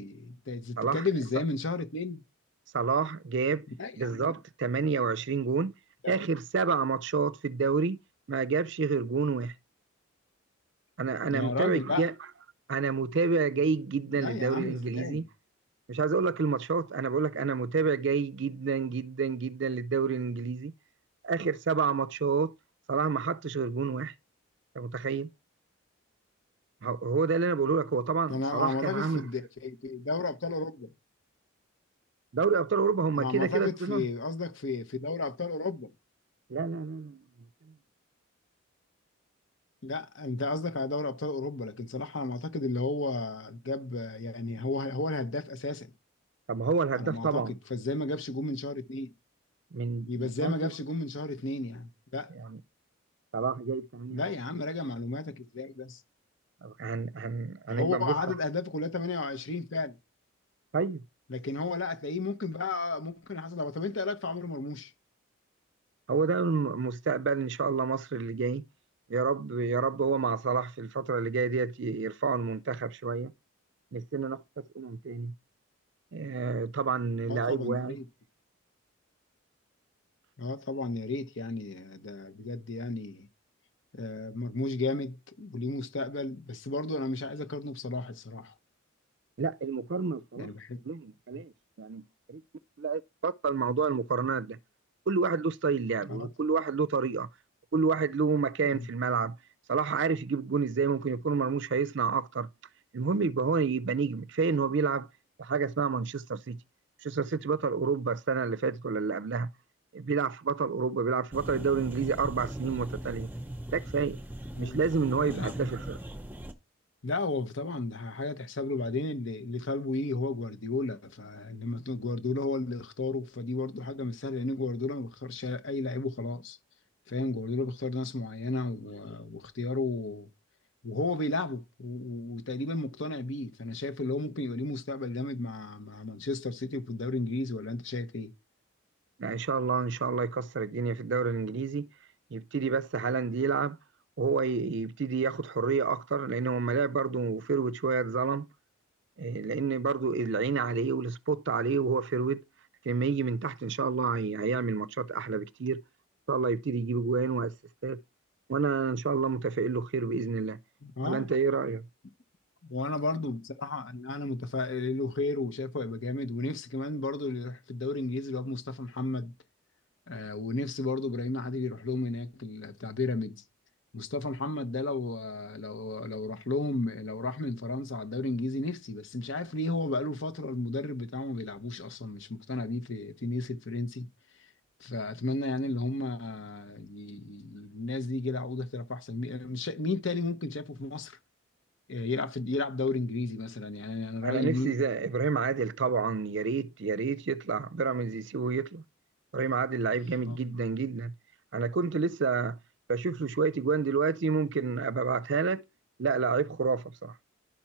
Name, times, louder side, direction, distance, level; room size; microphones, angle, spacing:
voice 1, 0.0-2.2 3.8-4.3 6.0-6.2 11.2-12.1 14.1-15.2 28.3-30.9 33.1-35.9 39.8-45.9 46.9-49.1 50.1-52.3 54.1-56.0 57.7-59.9 61.3-64.9 77.3-78.0 80.4-83.3 83.9-88.5 90.4-90.8 96.1-96.3 98.6-98.9 114.5-114.8 115.2-115.7 117.0-126.6 127.1-130.3 130.8-138.3 160.8-161.3 162.7-169.3 170.1-173.4 173.9-184.1 184.8-191.2 191.9-194.7 200.2-200.5, left 3 dB, 65° left, 1.0 m, -33 dB
voice 2, 2.7-3.7 4.0-5.7 6.1-8.0 8.3-9.5 11.0-12.1 12.7-15.2 15.9-20.7 21.2-22.5 22.9-24.1 24.8-25.3 26.8-29.2 32.3-34.1 36.5-37.2 46.5-47.5 49.7-50.7 52.3-52.6 53.3-54.2 56.6-58.2 60.7-61.0 66.1-68.6 69.1-73.3 73.9-75.3 76.1-78.0 89.4-90.5 90.8-91.5 91.8-92.0 92.3-92.4 92.8-94.6 95.1-97.3 97.7-99.4 99.7-102.5 102.9-105.1 105.4-106.6 107.0-109.5 109.9-113.3 113.7-114.2 114.6-116.0 139.2-141.9 142.3-143.8 144.2-148.5 149.2-152.4 152.9-155.8 156.3-157.5 157.8-158.0 158.5-160.6 161.0-161.8 194.2-198.8 199.3-201.1 201.5-202.6 202.9-205.6 206.0-207.1, right 5 dB, 55° right, 0.5 m, -29 dB
sound 1, 111.3-116.5, right 1 dB, 10° right, 0.7 m, -39 dB
11.0 x 5.9 x 4.3 m
head